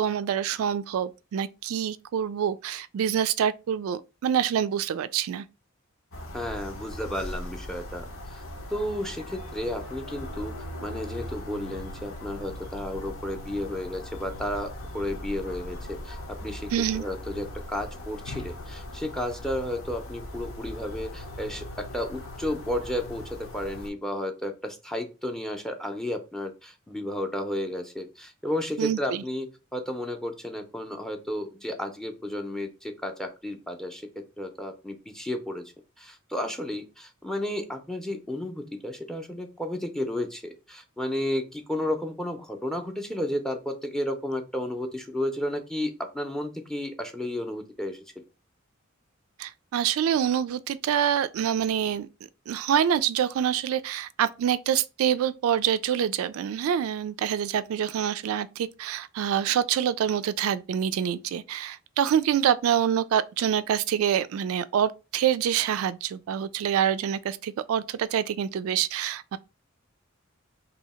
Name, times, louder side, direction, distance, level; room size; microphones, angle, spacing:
voice 1, 0.0-5.4 16.7-17.0 28.8-29.2 49.4-52.1 52.5-69.4, right 9 dB, 85° right, 0.3 m, -26 dB
sound 1, 6.1-23.9, left 1 dB, 75° left, 0.8 m, -39 dB
voice 2, 6.3-8.4 8.7-10.5 10.8-34.1 34.4-35.7 36.0-40.4 40.7-48.0, left 1 dB, 5° left, 0.5 m, -32 dB
2.8 x 2.7 x 4.1 m
head